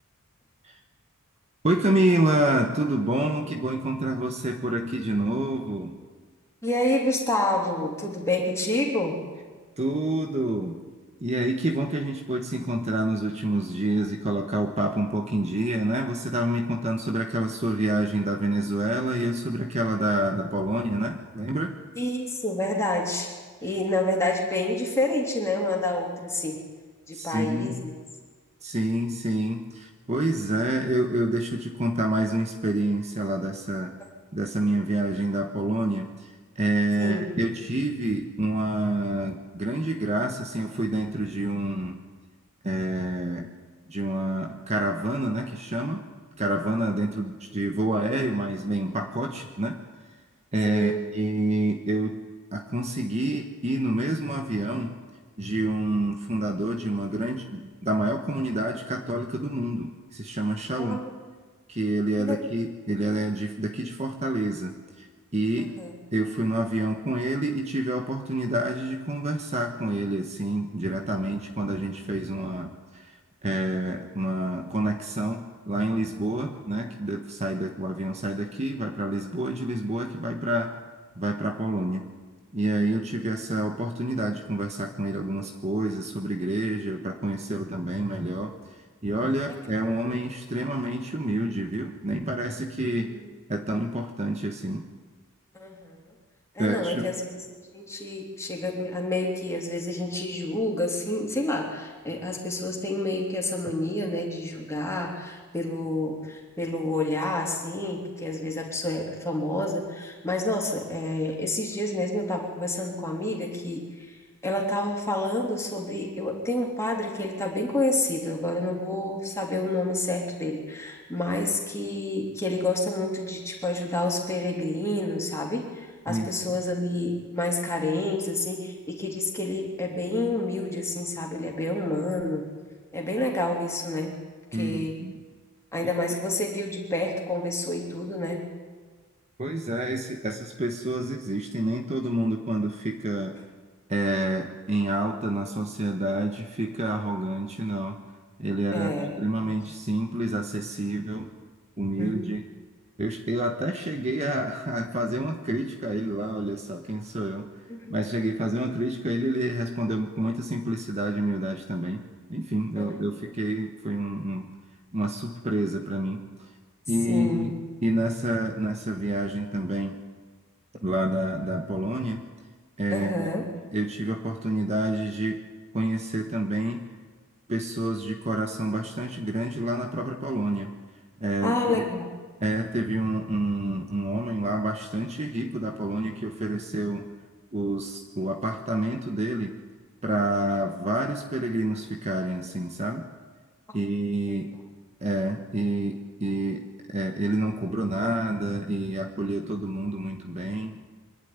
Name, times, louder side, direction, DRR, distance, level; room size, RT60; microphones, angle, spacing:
voice 1, 1.6-6.0 9.8-10.8 11.2-21.8 27.1-27.8 28.6-33.9 34.3-42.0 42.6-43.5 43.9-46.0 46.4-49.8 50.5-52.2 52.5-55.0 55.4-61.0 61.7-65.1 65.3-65.7 66.1-73.1 73.4-80.7 81.2-82.0 82.5-88.5 89.0-93.1 93.5-94.9 96.6-97.1 126.1-126.6 134.5-135.1 139.4-143.4 143.9-148.0 148.4-151.3 151.8-152.4 153.0-157.5 157.9-162.0 162.3-164.5 164.9-166.5 166.9-167.5 167.8-170.0 170.8-172.2 172.8-173.3 173.7-175.4 175.7-176.9 177.5-180.7 181.2-181.8 182.4-187.1 187.5-189.5 190.0-193.1 193.7-194.5 195.0-196.6 196.9-200.8, right 1 dB, 30° right, 5 dB, 1.3 m, -28 dB
voice 2, 6.6-9.2 22.0-23.3 23.6-26.6 27.1-27.9 37.0-37.3 50.6-51.0 60.8-61.1 62.2-62.4 65.6-65.9 93.1-93.2 95.5-96.0 96.5-97.4 97.7-114.1 114.4-132.5 132.9-134.1 134.5-134.9 135.7-138.5 148.7-149.1 149.4-149.5 152.0-152.2 157.7-158.0 162.8-163.0 167.1-167.5 172.9-173.4 181.4-182.1, left 2 dB, 15° left, 0 dB, 3.3 m, -28 dB
24.0 x 11.5 x 9.7 m, 1.5 s
head